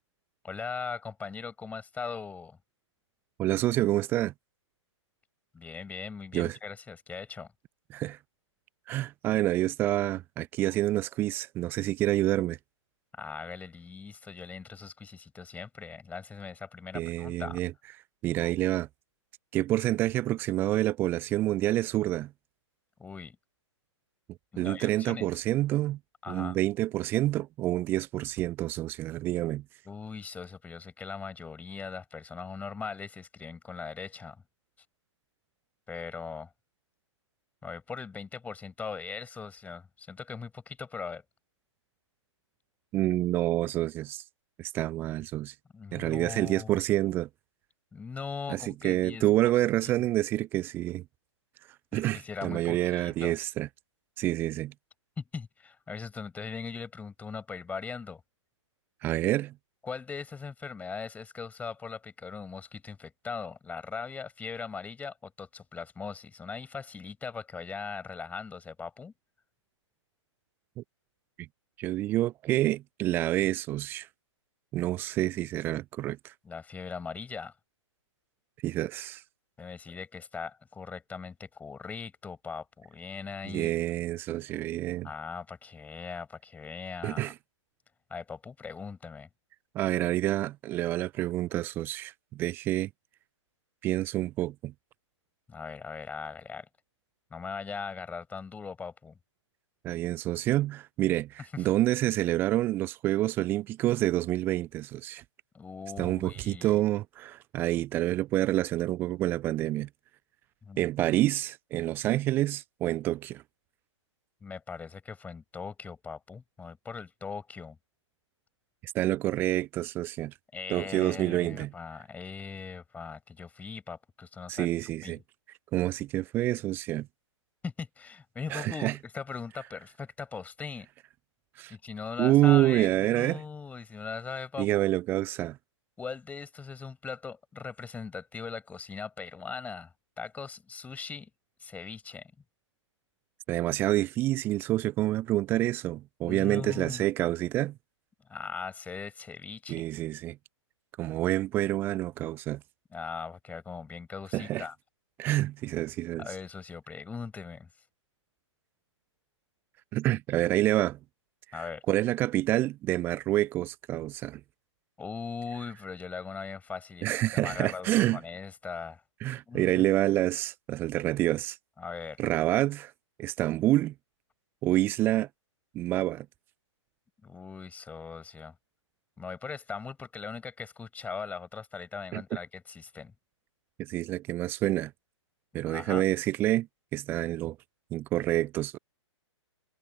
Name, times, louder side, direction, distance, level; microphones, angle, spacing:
voice 1, 0.4-2.6 5.5-7.5 13.1-17.6 23.0-23.4 24.5-25.4 26.2-26.6 29.9-34.4 35.9-36.5 37.6-41.2 45.7-46.8 47.9-49.2 49.8-49.9 51.9-53.3 55.2-58.2 59.8-69.1 76.4-77.5 79.6-83.7 85.0-87.3 88.1-89.3 95.5-96.7 97.3-99.2 101.5-101.7 105.5-106.8 110.6-110.9 114.4-117.8 120.5-124.7 125.0-125.2 127.6-130.9 131.7-134.8 136.0-141.3 141.6-142.3 146.2-147.1 148.3-149.9 152.9-154.7 156.2-157.7 161.5-161.8 165.0-169.0 169.5-169.9 171.8-172.2 177.2-178.5 179.2-183.1 185.6-186.0, left 5 dB, 10° left, 4.8 m, -40 dB
voice 2, 3.4-4.3 6.3-6.6 7.9-8.2 8.9-12.6 16.9-17.7 18.2-18.9 19.5-22.3 24.6-26.0 26.3-29.6 42.9-44.2 44.6-45.5 45.9-47.3 48.5-51.0 51.9-53.7 54.2-54.7 59.0-59.5 70.8-70.9 71.8-74.1 74.7-76.3 78.6-79.2 83.4-85.1 87.0-87.3 89.7-92.9 93.8-94.7 99.8-105.2 106.0-109.9 110.8-113.4 118.8-120.3 120.7-121.7 124.5-125.2 125.7-127.1 128.5-128.9 131.6-131.8 132.2-133.4 134.6-135.6 143.5-147.7 149.7-150.4 151.0-152.6 154.3-154.6 155.2-156.3 159.9-161.0 161.9-164.4 167.0-168.2 169.2-171.6 172.2-172.9 173.2-173.9 174.6-175.3 175.7-176.3 182.1-182.2 183.8-184.9 185.5-186.7 186.9-187.6 187.9-188.8, right 15 dB, 15° right, 0.3 m, -28 dB
figure-of-eight pair, 120°, 16 cm